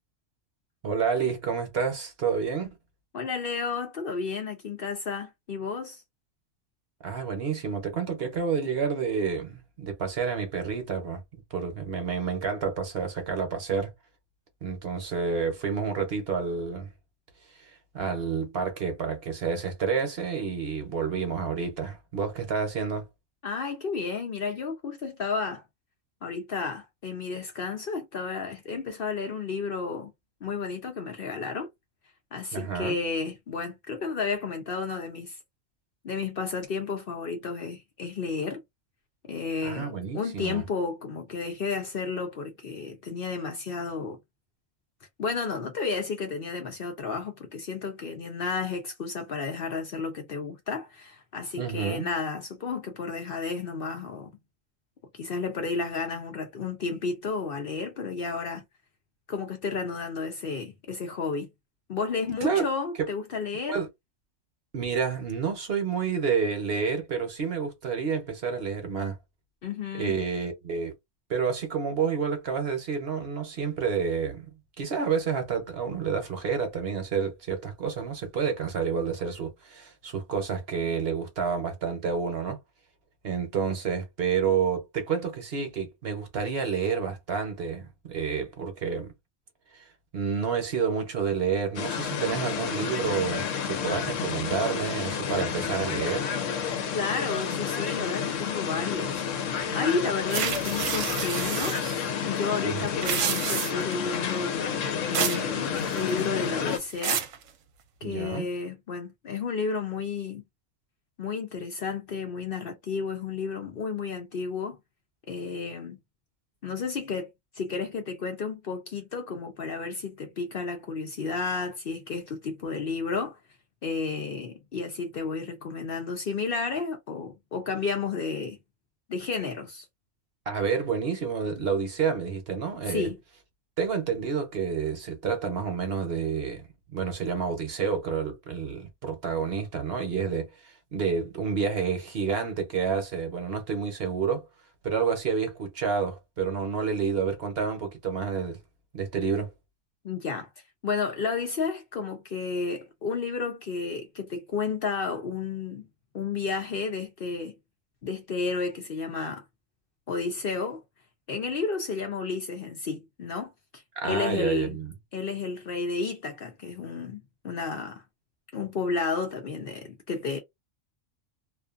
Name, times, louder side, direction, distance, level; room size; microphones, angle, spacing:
voice 1, 0.8-2.8 7.0-11.2 11.5-13.9 14.6-16.9 17.9-23.1 32.5-33.0 39.6-40.6 51.6-52.1 62.4-62.7 63.0-63.1 63.7-63.9 64.7-69.2 69.9-71.0 71.3-74.4 74.8-82.6 83.2-89.1 89.7-89.8 90.1-96.3 102.6-103.0 108.0-108.5 130.5-133.1 133.8-136.6 136.9-144.5 144.8-148.6 148.9-149.5 163.9-164.9, right 6 dB, 55° right, 1.0 m, -29 dB
voice 2, 3.1-6.0 23.4-25.6 26.2-30.1 30.4-31.7 32.3-35.4 36.0-38.6 39.3-44.2 45.2-54.3 55.1-58.6 59.3-61.5 61.9-63.8 69.6-70.1 96.9-99.2 99.7-104.5 105.1-107.2 108.0-110.4 111.2-114.8 115.3-116.0 116.6-117.3 117.5-123.4 123.8-128.6 129.1-129.9 132.8-133.2 150.0-150.5 150.8-155.8 156.1-157.6 158.0-159.4 160.1-160.8 161.3-164.8 165.1-168.0 168.5-170.4, left 4 dB, 55° left, 0.7 m, -32 dB
sound 1, 91.8-106.8, left 7 dB, 80° left, 1.0 m, -30 dB
sound 2, 100.3-101.9 102.9-103.9 105.1-105.5 105.8-106.3 106.7-107.4, right 8 dB, 80° right, 0.9 m, -29 dB
2.5 x 2.4 x 2.4 m
omnidirectional pair, 1.3 m